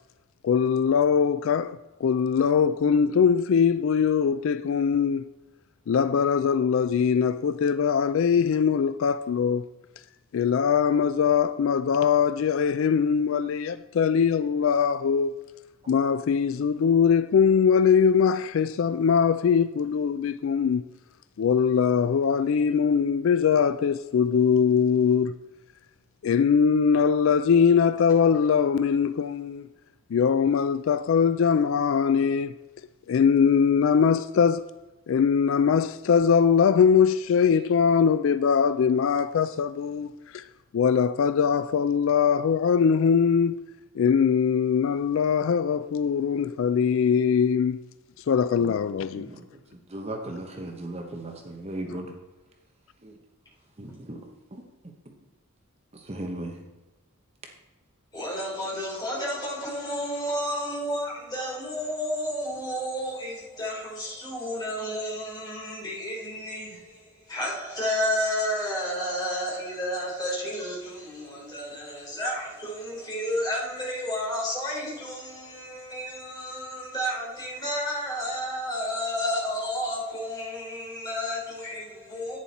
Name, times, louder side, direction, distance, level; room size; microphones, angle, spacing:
voice 1, 0.4-5.3 5.9-9.7 10.3-15.3 15.9-20.8 21.4-25.3 26.2-29.7 30.1-32.5 33.1-34.6 35.1-40.5 40.7-43.6 44.0-47.8 48.3-49.3, left 6 dB, 60° left, 0.3 m, -22 dB
voice 2, 49.1-52.1 53.0-53.2 53.8-54.2 54.5-54.6 55.9-56.6, right 1 dB, 30° right, 1.0 m, -37 dB
voice 3, 58.1-82.4, equal, 20° left, 3.9 m, -31 dB
11.0 x 9.1 x 4.2 m
head